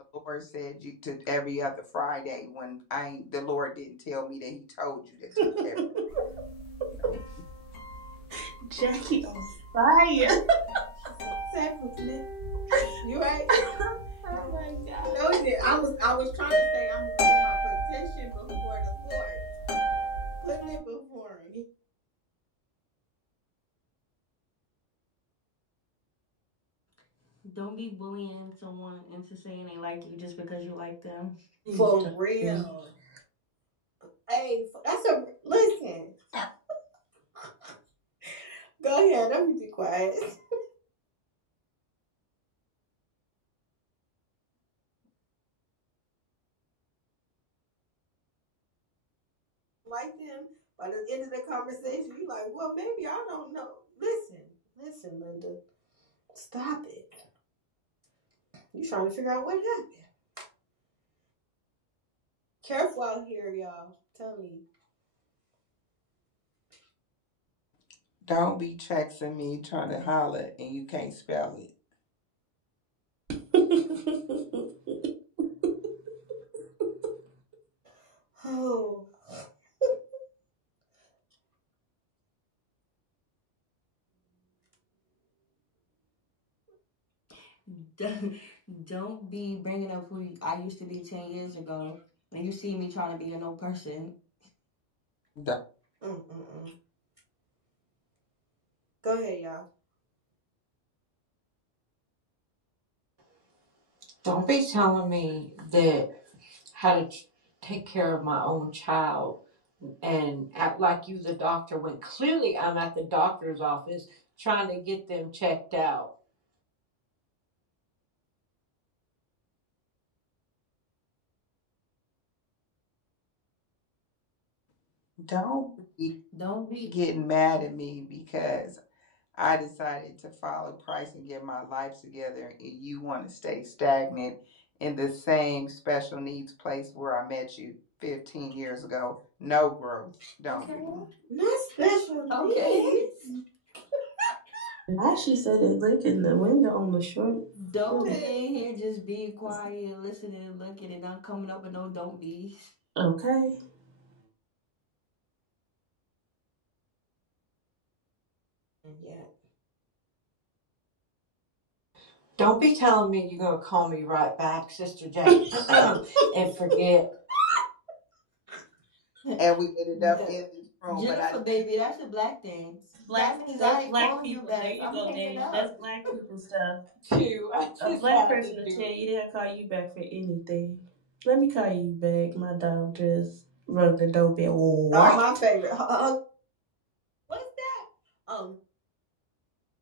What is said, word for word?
the Lord said you to every other Friday when I ain't, the Lord didn't tell me that he told you that to every Jackie on fire. You right? Oh my God. No, he did. I was I was trying to say I'm gonna put my petition before the Lord. Putting it before him. Don't be bullying someone into saying they like you just because you like them. For real. Hey, that's a listen. Go ahead, let me be quiet. Like them, by the end of the conversation, you're like, well, maybe I don't know. Listen, listen, Linda. Stop it. You're trying to figure out what happened. Careful out here, y'all. Tell me. Don't be texting me trying to holler and you can't spell it. Oh. Don't be bringing up who I used to be ten years ago and you see me trying to be a no person. Duh. Mm-mm-mm. Go ahead, y'all. Don't be telling me that how to take care of my own child and act like you the doctor when clearly I'm at the doctor's office trying to get them checked out. Don't be, don't be getting mad at me because I decided to follow Christ and get my life together and you want to stay stagnant in the same special needs place where I met you fifteen years ago. No growth. Don't okay. be. Not special okay. needs. I actually said it like in the window on the short. Don't be in here just being quiet, listening, looking, and not coming up with no don't be's. Okay. Yeah. Don't be telling me you're going to call me right back, Sister Jackie, and forget. And we ended up in this room. Jennifer, but I, baby, that's a black thing. Black, that's, that's black people. There you go, Dave. That's black people stuff. Too. A black person will tell you they'll call you back for anything. Let me call you back. My dog just rung the doorbell. Oh, my favorite. Uh, what's that? Um.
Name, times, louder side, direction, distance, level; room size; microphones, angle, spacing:
voice 1, 0.3-5.3 5.6-5.7 7.0-7.2 36.3-36.5 68.3-71.7 95.4-95.6 125.2-125.7 126.0-126.1 126.9-128.7 129.4-130.1 130.4-134.3 134.8-137.7 138.0-139.1 139.4-140.1 140.4-140.6 140.9-141.0 169.4-170.4 170.8-171.3, left 3 dB, 65° left, 0.8 m, -30 dB
voice 2, 5.4-6.2 8.3-9.4 9.7-10.8 12.7-13.0 13.5-14.0 14.2-15.2 15.6-15.8 31.7-31.8 32.4-32.7 73.5-75.0 75.6-75.7 144.9-147.4 147.9-148.1 148.5-148.6 153.0-153.6 165.2-165.8 166.2-166.4 166.7-166.8 173.0-173.3 173.6-174.3 174.6-176.0 176.5-176.8 177.8-180.8 181.2-183.3 183.7-185.2, right 4 dB, 70° right, 1.2 m, -25 dB
sound 1, 6.1-20.8, right 1 dB, 90° left, 1.2 m, -32 dB
voice 3, 11.2-12.2 13.0-13.5 14.4-14.6 15.0-19.4 20.4-21.6 31.7-32.9 34.3-36.1 37.3-37.7 38.2-40.6 49.9-50.4 50.8-54.4 54.8-55.5 56.4-56.8 58.7-59.8 62.6-63.9 64.2-64.6 78.4-79.5 79.8-79.9 96.0-96.7 99.0-99.6 140.2-140.3 141.3-143.0 143.9-145.2 147.4-147.5 147.8-148.3 158.8-159.2 167.3-167.6 168.5-168.6 184.9-186.2 187.3-187.8 188.3-188.5, right 2 dB, 45° right, 0.4 m, -29 dB
voice 4, 27.4-31.4 87.3-92.0 92.3-94.1 126.3-126.9 140.5-141.0 142.3-143.4 147.5-152.7 169.2-169.4 169.9-170.4 170.9-172.8 173.1-175.7 176.0-176.1, left 2 dB, 20° left, 0.5 m, -34 dB
voice 5, 104.2-106.0 106.7-107.2 107.6-109.3 109.8-114.0 114.4-116.1 162.4-165.3 165.7-165.9 166.3-166.4 166.8-167.0 177.1-178.3 178.7-178.8, right 1 dB, 20° right, 0.9 m, -26 dB
3.1 x 3.0 x 2.3 m
omnidirectional pair, 1.2 m